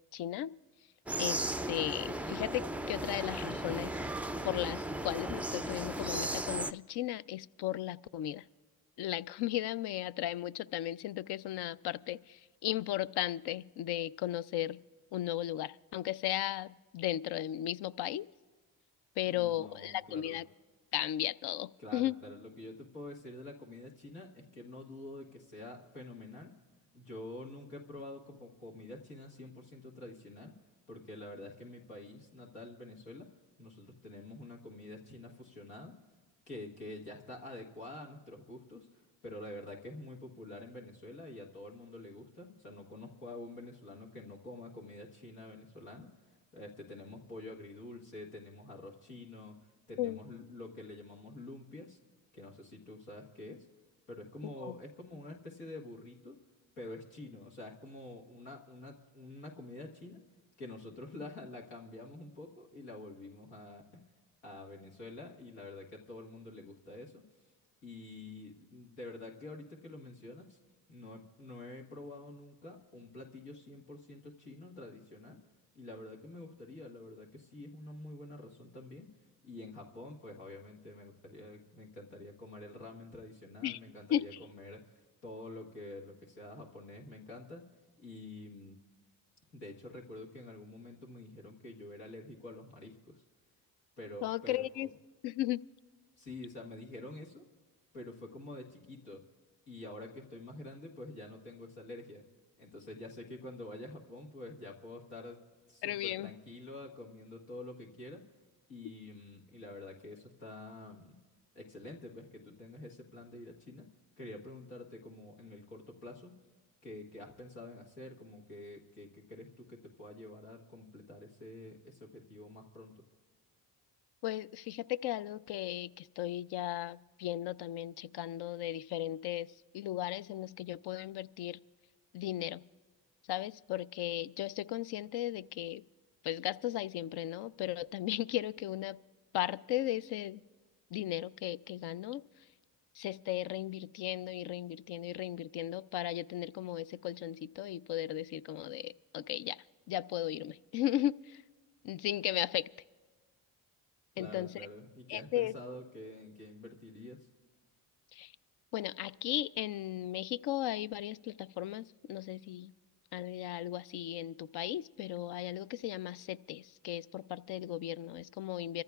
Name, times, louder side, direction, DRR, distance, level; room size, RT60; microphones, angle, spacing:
voice 1, 0.1-0.5 1.2-4.0 4.4-8.4 9.0-14.8 15.1-18.3 19.2-20.4 20.9-22.1 50.0-50.2 54.6-54.7 83.6-83.8 84.1-84.3 94.2-94.9 95.2-95.6 105.8-106.3 124.2-131.6 132.1-132.6 133.3-135.8 136.2-139.0 139.3-140.4 140.9-142.2 143.0-151.4 151.8-152.7 154.2-154.5 155.1-155.5 158.1-158.3 158.7-162.7 163.1-168.8, left 13 dB, 60° left, 17 dB, 0.5 m, -36 dB
sound 1, 1.1-6.7, right 1 dB, 5° right, 0.3 m, -36 dB
voice 2, 19.3-20.4 21.8-26.5 26.9-30.5 30.9-33.3 33.6-36.0 36.5-49.6 49.9-52.0 52.3-53.6 54.1-56.4 56.8-60.2 60.6-63.8 64.4-67.2 67.8-70.6 70.9-75.4 75.7-79.1 79.4-87.6 88.0-88.8 89.5-93.2 94.0-94.9 96.2-97.4 97.9-99.2 99.7-102.2 102.6-105.4 105.7-108.2 108.7-111.2 111.5-113.9 114.2-116.3 116.8-123.0 154.2-157.3, left 2 dB, 90° left, -2 dB, 1.7 m, -48 dB
26.0 x 14.5 x 2.4 m, 1.4 s
hypercardioid pair, 50°, 46 cm